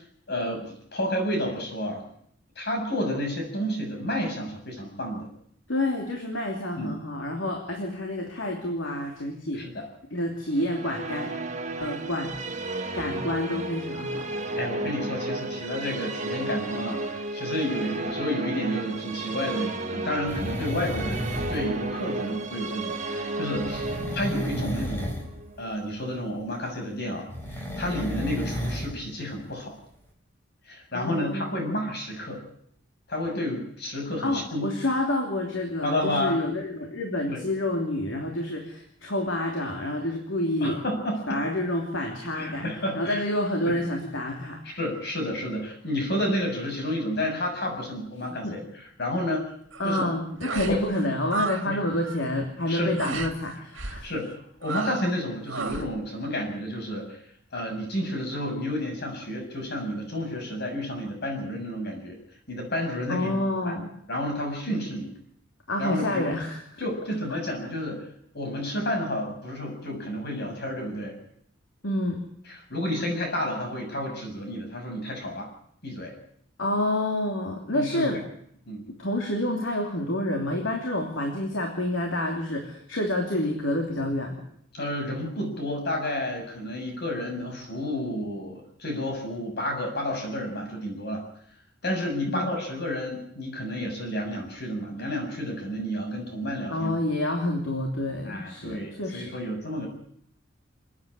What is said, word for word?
呃，抛开味道不说啊，他做的那些东西的卖相是非常棒的。对，就是卖相很嗯，好，然后而且他那个态度啊，整体是的。那个体验管感呃，管感官都非常好。哎，我跟你说，其实提到这个体验感官啊，其实有有时候有一点就是挺奇怪的，当然可能对外国人、对游客可能不会有这种，就是它有一种那种呃你说的这种 omakase 的店啊，它里面的那个厨师脾气很不好，然后呢他会哦。骂食客，他会对食客很哦，我凶，刷到过这个，知道就是有那吧？种日本肌对。肉女，然后就是抽巴掌，然后就是故意反而这种反差感，然后但是又有很多人想去打卡。是是的，是的，你说的那个只是其中一种，但是它它不是 omakase，然后呢，就是嗯，这肯定不可能，我妈花那么多钱还能被是打那么惨。是 omakase 那种，就是有一种什么感觉，就是呃你进去了之后，你有点像学，就像你的中学时代遇上你的班主任那种感觉，你的班主任在给你做哦。饭，然后呢他会训斥你，啊，然后呢好吓人。就就怎么讲呢，就是我们吃饭的话，不是说就可能会聊天儿，对不对？嗯。如果你声音太大了，他会他会指责你的，他说你太吵了，闭嘴。哦，那是这种感觉，是嗯。同时用餐有很多人吗？一般这种环境下不应该大家就是社交距离隔得比较远吗？呃，人不多，大概可能一个人能服务最多服务八个八到十个人吧，就顶多了。但是你八到十个人，你可能也是两两去的嘛，两两去的可能你要跟同伴聊天。哦，也要很多，对，哎，是，对，确实。所以说有这么个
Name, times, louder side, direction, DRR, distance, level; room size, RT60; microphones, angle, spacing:
voice 1, 0.3-2.0 2.6-5.3 6.8-6.9 9.5-9.9 14.6-25.2 25.6-29.8 30.7-32.4 33.1-34.7 35.8-36.4 37.3-37.4 40.6-41.4 42.3-43.2 43.7-43.8 44.6-49.5 49.8-50.1 50.7-50.8 51.7-51.8 52.7-52.9 53.8-57.2 57.5-62.2 62.5-63.4 63.6-63.8 64.1-65.1 65.8-66.2 66.8-68.1 68.3-71.2 72.7-75.5 75.8-76.1 77.7-78.1 78.7-78.8 84.7-91.2 91.8-96.9 98.2-99.9, left 1 dB, 60° left, 2 dB, 7.0 m, -31 dB
voice 2, 5.7-9.7 10.1-11.3 11.8-12.3 12.9-14.3 30.9-31.7 34.2-40.8 41.3-42.7 42.9-44.6 48.4-48.6 49.8-54.1 63.1-63.9 65.7-66.8 71.8-72.2 76.6-78.2 78.9-84.4 92.3-92.5 96.7-99.3, left 1 dB, 75° left, 1 dB, 3.1 m, -28 dB
Musical instrument, 10.5-25.9, right 2 dB, 40° right, 1.8 m, -33 dB
sound 1, 20.3-21.8 23.6-25.3 27.3-28.9 29.4-29.5, equal, 10° left, 4.4 m, -32 dB
sound 2, 49.7-50.1 50.4-50.8 51.1-51.6 51.9-52.3 53.0-53.3 53.7-54.0 54.6-55.1 55.5-55.9, right 4 dB, 80° right, 2.2 m, -33 dB
28.5 x 9.7 x 9.9 m, 0.68 s
head